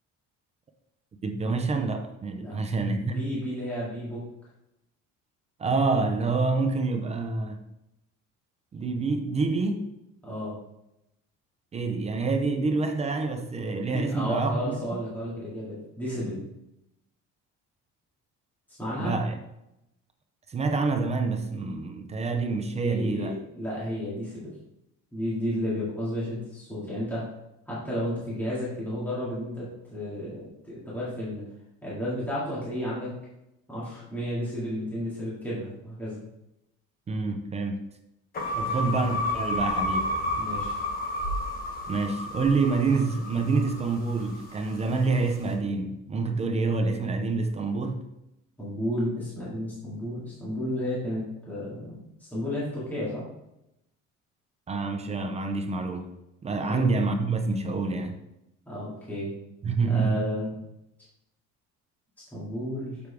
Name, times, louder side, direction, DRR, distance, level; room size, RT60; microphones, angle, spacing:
voice 1, 1.2-3.2 5.6-7.6 8.7-9.9 11.7-14.8 19.0-19.4 20.5-23.3 37.1-37.8 38.6-40.1 41.9-48.0 54.7-56.1 56.4-58.2 59.6-60.2, right 3 dB, 20° right, 5 dB, 0.5 m, -27 dB
voice 2, 3.0-4.2 10.2-10.6 13.8-16.4 18.8-19.1 22.8-24.5 25.1-27.3 27.7-31.4 31.8-33.1 33.7-36.2 38.7-38.9 40.4-40.8 48.6-53.2 56.7-56.9 58.7-59.3 59.9-60.5 62.3-63.0, equal, 5° left, -9 dB, 2.2 m, -32 dB
sound 1, 38.3-44.7, left 1 dB, 30° left, 1.2 m, -31 dB
6.8 x 6.2 x 3.4 m, 0.86 s
cardioid pair, 170°, 30 cm